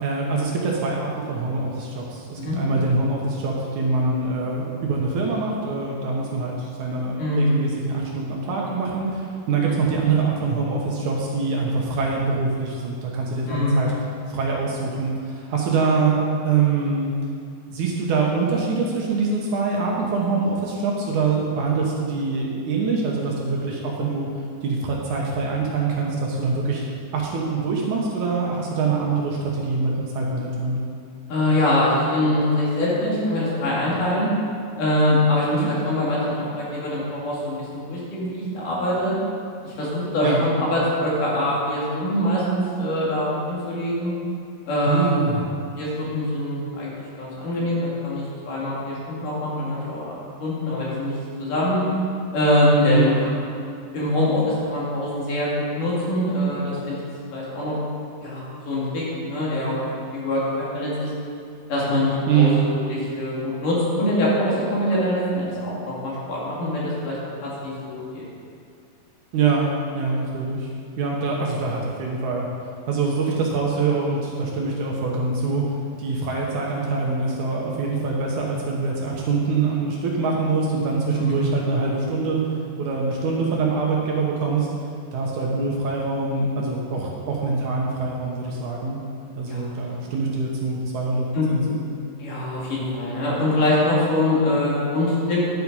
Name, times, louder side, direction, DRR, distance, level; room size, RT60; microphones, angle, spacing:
voice 1, 0.0-13.9 14.3-17.1 17.7-24.3 24.6-26.8 27.1-30.8 35.5-35.7 40.2-40.4 44.8-45.4 52.9-53.2 62.3-62.6 69.3-69.7 69.9-70.7 71.0-72.5 72.9-75.6 76.0-82.4 82.8-84.7 85.1-89.0 89.4-91.9, right 4 dB, 65° right, -2 dB, 2.3 m, -24 dB
voice 2, 13.5-13.8 15.8-16.0 31.3-34.3 34.8-39.2 39.6-44.1 44.7-45.1 45.8-50.1 50.4-51.8 52.3-53.3 53.9-57.7 58.2-61.1 61.7-68.2 81.2-81.5 89.5-90.1 91.3-91.5 92.2-95.4, left 1 dB, 65° left, -6 dB, 3.9 m, -24 dB
11.0 x 7.7 x 5.4 m, 2.4 s
omnidirectional pair, 4.1 m